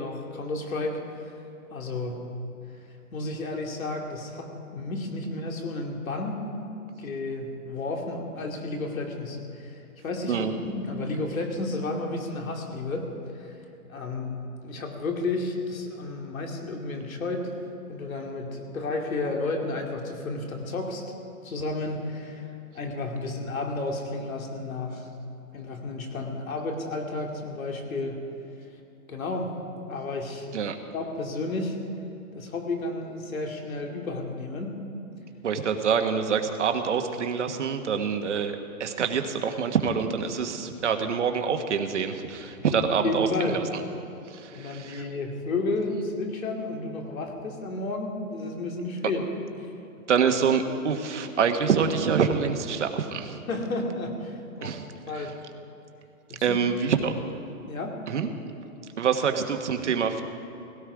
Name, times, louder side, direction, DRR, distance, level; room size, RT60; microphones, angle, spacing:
voice 1, 0.0-1.3 1.7-2.3 3.1-6.4 7.0-10.4 10.6-13.1 13.3-13.6 13.9-17.5 17.9-21.0 21.4-25.1 25.5-28.2 29.1-29.5 29.9-30.5 30.9-31.8 32.3-34.8 42.7-43.6 44.5-49.3 49.6-49.7 53.5-54.8 55.1-55.4 56.3-56.6 57.7-58.0, left 2 dB, 65° left, 2 dB, 2.7 m, -32 dB
voice 2, 35.4-43.8 44.3-45.0 50.1-53.4 54.6-54.9 55.1-55.3 56.4-57.1 58.1-58.3 59.0-60.2, right 6 dB, 55° right, 6 dB, 1.4 m, -26 dB
17.0 x 17.0 x 4.9 m, 2.9 s
hypercardioid pair, 175°, 44 cm